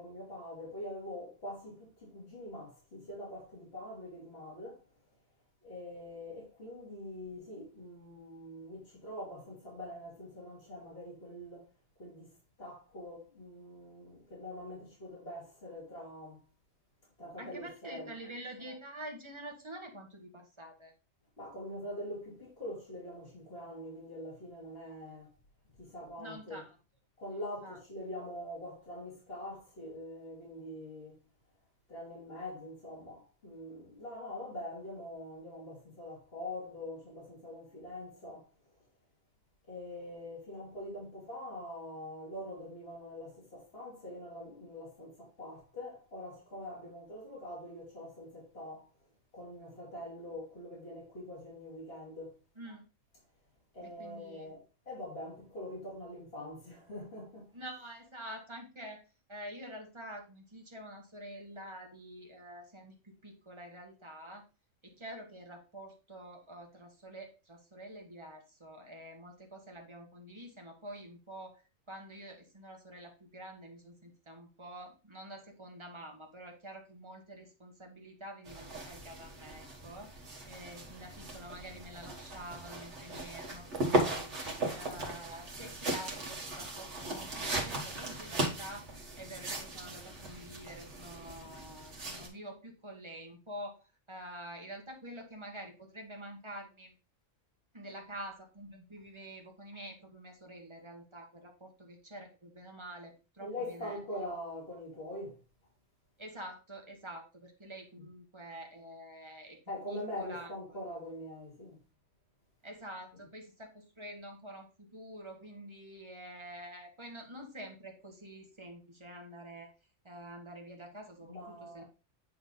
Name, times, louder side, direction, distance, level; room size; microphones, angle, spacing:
voice 1, 0.0-4.8 5.6-11.7 12.0-12.3 12.6-16.4 17.2-18.1 21.4-25.3 25.8-26.6 27.2-31.2 31.9-38.5 39.7-48.9 49.3-52.3 53.7-57.5 103.4-105.4 108.0-108.1 109.7-111.8 113.2-113.3 121.3-121.8, left 1 dB, 50° left, 3.3 m, -44 dB
voice 2, 17.4-20.9 25.1-25.2 26.2-26.7 27.6-27.8 52.6-52.8 53.8-54.5 57.5-59.0 59.3-64.4 64.8-84.3 84.7-88.9 89.2-93.8 94.1-96.9 97.7-104.0 106.2-109.6 109.9-110.5 112.6-119.7 120.0-121.8, right 1 dB, 20° right, 1.6 m, -47 dB
sound 1, 78.4-92.3, right 2 dB, 60° right, 1.9 m, -37 dB
9.0 x 3.7 x 3.9 m
omnidirectional pair, 1.3 m